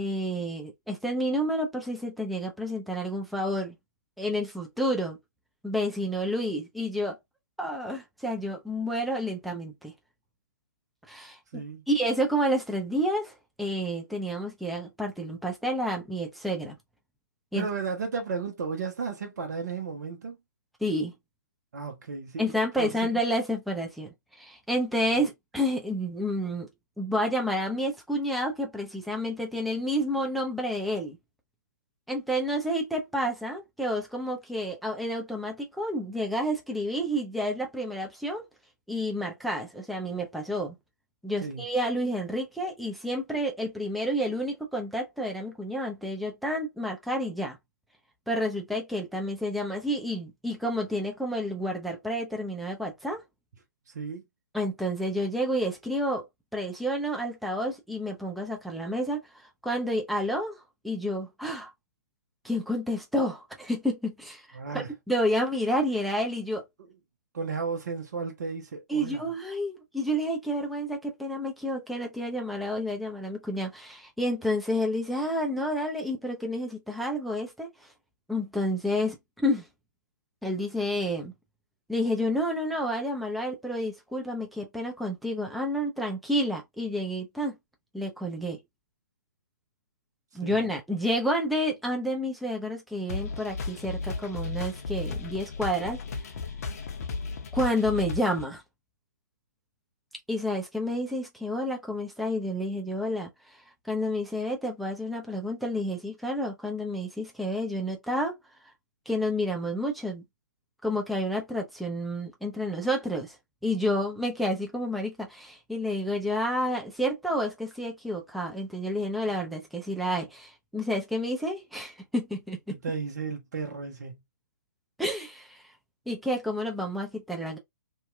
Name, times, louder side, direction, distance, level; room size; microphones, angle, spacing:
voice 1, 0.0-3.7 4.2-5.2 5.6-7.2 7.6-9.9 11.1-13.3 13.6-16.8 17.5-17.7 20.8-21.1 22.4-24.1 24.4-26.7 27.0-31.2 32.1-38.4 38.9-40.8 41.2-47.6 48.3-53.2 54.5-56.3 56.5-59.2 59.6-61.7 62.4-64.4 64.7-66.6 68.9-77.7 78.3-79.6 80.4-81.3 81.9-87.6 87.9-88.6 90.3-96.0 97.5-98.6 100.3-103.6 103.9-108.4 109.1-110.2 110.8-113.4 113.6-122.8 125.0-125.6 126.1-127.6, equal, ahead, 0.4 m, -30 dB
voice 2, 11.5-11.8 17.5-20.4 21.7-22.4 22.8-23.1 25.0-25.2 41.4-41.6 53.9-54.2 64.5-64.9 67.3-69.2 90.4-90.5 122.7-124.2, right 5 dB, 60° right, 0.7 m, -34 dB
sound 1, 93.1-98.5, left 4 dB, 50° left, 0.6 m, -35 dB
2.7 x 2.2 x 2.2 m
figure-of-eight pair, 125°, 10 cm